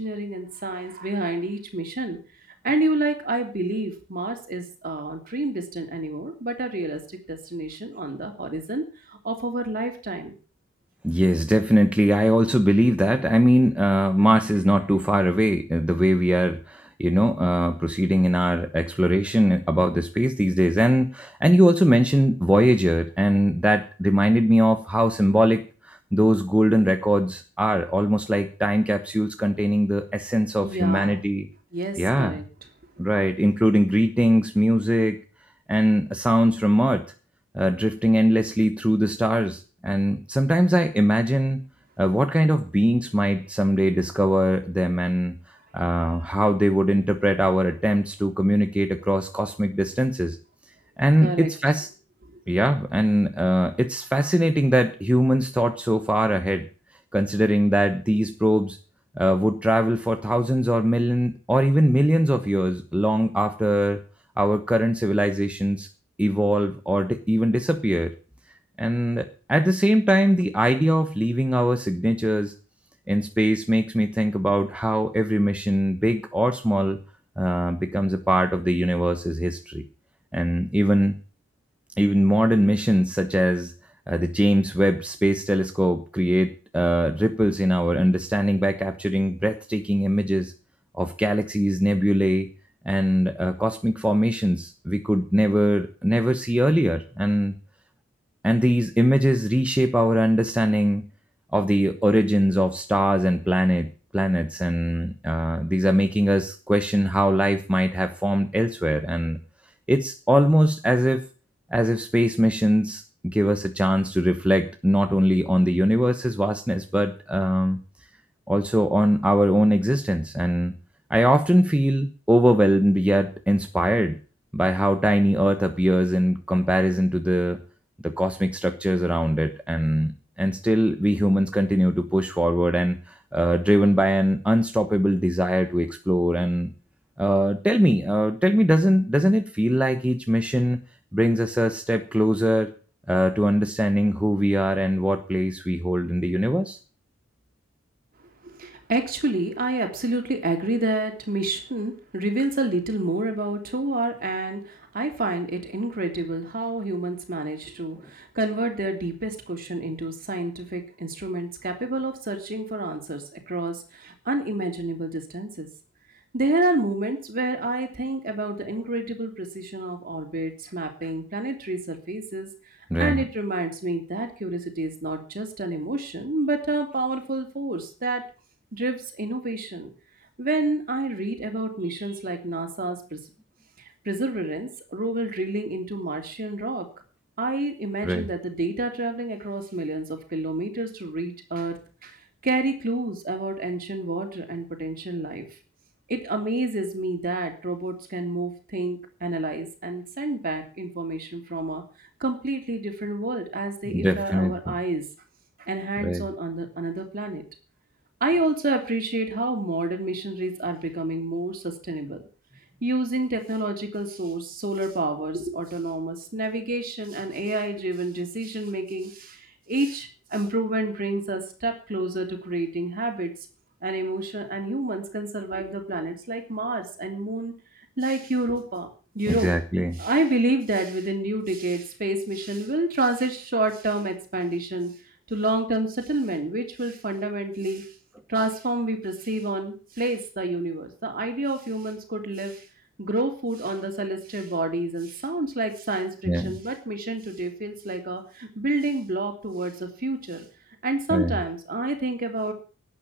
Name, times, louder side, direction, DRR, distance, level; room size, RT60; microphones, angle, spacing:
voice 1, 0.0-2.2 2.6-10.3 30.6-31.2 31.7-32.4 51.2-51.5 148.4-165.7 166.3-172.5 173.0-178.2 178.7-179.9 180.4-183.2 184.0-186.8 187.4-192.2 192.4-195.5 196.1-201.8 202.2-205.0 205.6-207.4 208.2-212.2 212.8-223.3 223.8-227.5 228.0-228.9 229.1-229.5 230.0-234.9 235.3-237.9 238.3-242.6 243.0-250.5 250.8-252.5, right 2 dB, 45° right, 5 dB, 3.2 m, -28 dB
voice 2, 11.0-31.5 32.0-32.4 33.0-35.2 35.7-37.0 37.5-41.6 42.0-45.4 45.7-50.4 51.0-51.9 52.5-56.7 57.1-58.8 59.1-64.0 64.4-65.9 66.2-68.1 68.8-72.5 73.1-77.0 77.4-79.8 80.3-81.2 82.0-83.7 84.1-90.5 90.9-92.5 92.8-97.5 98.4-101.0 101.5-103.9 104.1-109.4 109.9-111.2 111.7-117.8 118.5-120.7 121.1-124.2 124.5-127.6 128.0-136.7 137.2-140.8 141.1-142.7 143.1-146.8 172.9-173.2 188.0-188.3 203.9-204.5 206.0-206.2 229.3-230.0 246.3-246.5 251.1-251.4, equal, 5° right, 6 dB, 1.1 m, -21 dB
12.0 x 8.9 x 8.5 m, 0.37 s
head